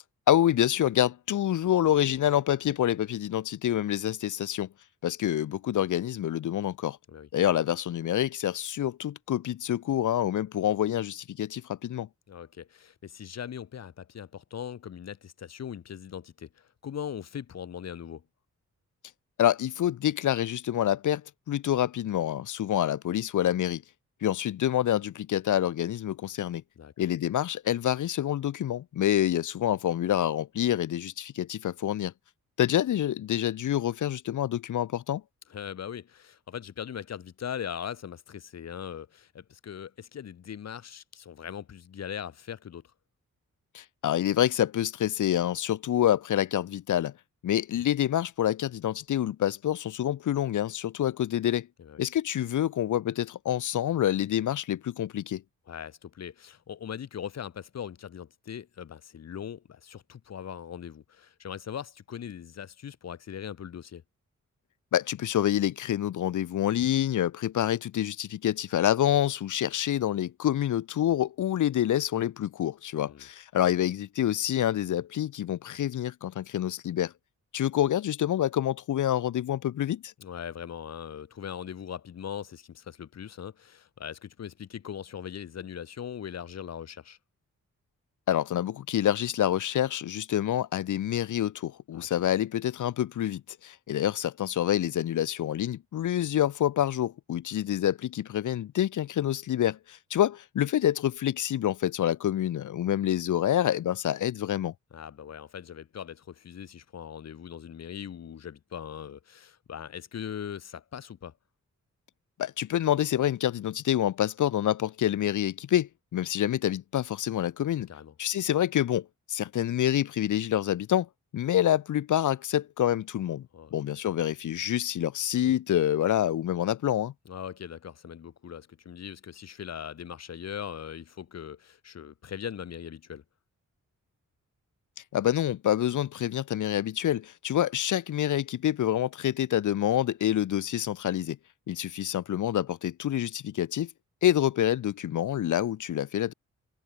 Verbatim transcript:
Ah oui, oui, bien sûr, garde toujours l'original en papier pour les papiers d'identité ou même les attestations, parce que beaucoup d'organismes le demandent encore. Bah oui. D'ailleurs, la version numérique sert surtout de copie de secours, hein, ou même pour envoyer un justificatif rapidement. OK. Mais si jamais on perd un papier important, comme une attestation ou une pièce d'identité, comment on fait pour en demander un nouveau? Alors, il faut déclarer justement la perte plutôt rapidement, hein, souvent à la police ou à la mairie, puis ensuite demander un duplicata à l'organisme concerné. Et D'accord. les démarches, elles varient selon le document, mais il y a souvent un formulaire à remplir et des justificatifs à fournir. T'as déjà, déjà, déjà dû refaire justement un document important? Heu, bah, oui. En fait, j'ai perdu ma carte vitale et alors là, ça m'a stressé, hein, heu, heu, parce que est-ce qu'il y a des démarches qui sont vraiment plus galères à faire que d'autres? Alors, il est vrai que ça peut stresser, hein, surtout après la carte vitale. Mais les démarches pour la carte d'identité ou le passeport sont souvent plus longues, hein, surtout à cause des délais. Eh bah, oui. Est-ce que tu veux qu'on voit peut-être ensemble les démarches les plus compliquées? Ouais, s'il te plaît. On on m'a dit que refaire un passeport ou une carte d'identité, heu, bah, c'est long, bah, surtout pour avoir un rendez-vous. J'aimerais savoir si tu connais des astuces pour accélérer un peu le dossier? Bah, tu peux surveiller les créneaux de rendez-vous en ligne, euh, préparer tous tes justificatifs à l'avance ou chercher dans les communes autour où les délais sont les plus courts, tu vois. Mmh. Alors, il va exister aussi, hein, des applis qui vont prévenir quand un créneau se libère. Tu veux qu'on regarde justement, bah, comment trouver un rendez-vous un peu plus vite? Ouais, vraiment, hein, heu, trouver un rendez-vous rapidement, c'est ce qui me stresse le plus, hein. Bah, est-ce que tu peux m'expliquer comment surveiller les annulations ou élargir la recherche? Alors, tu en as beaucoup qui élargissent la recherche justement à des mairies autour, où Ah ça va OK. aller peut-être un peu plus vite. Et d'ailleurs, certains surveillent les annulations en ligne plusieurs fois par jour, ou utilisent des applis qui préviennent dès qu'un créneau se libère. Tu vois, le fait d'être flexible en fait sur la commune, ou même les horaires, eh ben, ça aide vraiment. Ah bah, ouais, en fait, j'avais peur d'être refusé si je prends un rendez-vous dans une mairie où j'habite pas, hein, heu. Bah, est-ce que ça passe ou pas? Bah, tu peux demander, c'est vrai, une carte d'identité ou un passeport dans n'importe quelle mairie équipée, même si jamais t'habites pas forcément à la commune. Carrément. Tu sais, c'est vrai que bon, certaines mairies privilégient leurs habitants, mais la plupart acceptent quand même tout le monde. Bon, OK. bien sûr, vérifie juste si leur site, euh, voilà, ou même en appelant, hein. Ah OK, d'accord, ça m'aide beaucoup là, ce que tu me dis, parce que si je fais la démarche ailleurs, heu, il faut que je prévienne ma mairie habituelle. Ah bah non, pas besoin de prévenir ta mairie habituelle. Tu vois, chaque mairie équipée peut vraiment traiter ta demande et le dossier centralisé. Il suffit simplement d'apporter tous les justificatifs et de repérer le document là où tu l'as fait la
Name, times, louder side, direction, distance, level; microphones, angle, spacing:
voice 1, 0.3-4.7 5.0-7.0 7.3-12.1 19.4-23.8 24.2-26.6 27.0-32.1 32.6-35.2 43.7-47.1 47.4-51.7 52.0-55.4 64.9-77.1 77.5-80.1 88.3-104.7 112.4-117.9 118.2-123.4 123.7-127.1 135.1-141.4 141.7-143.9 144.2-146.3, left 11 dB, 75° left, 0.7 m, -27 dB
voice 2, 12.3-18.2 26.8-26.9 35.5-42.8 51.8-52.0 55.7-64.0 73.0-73.3 80.2-87.2 91.9-92.1 104.9-111.3 117.9-118.1 123.5-123.7 127.2-133.2, left 8 dB, 55° left, 1.1 m, -40 dB
wide cardioid pair, 155°, 31 cm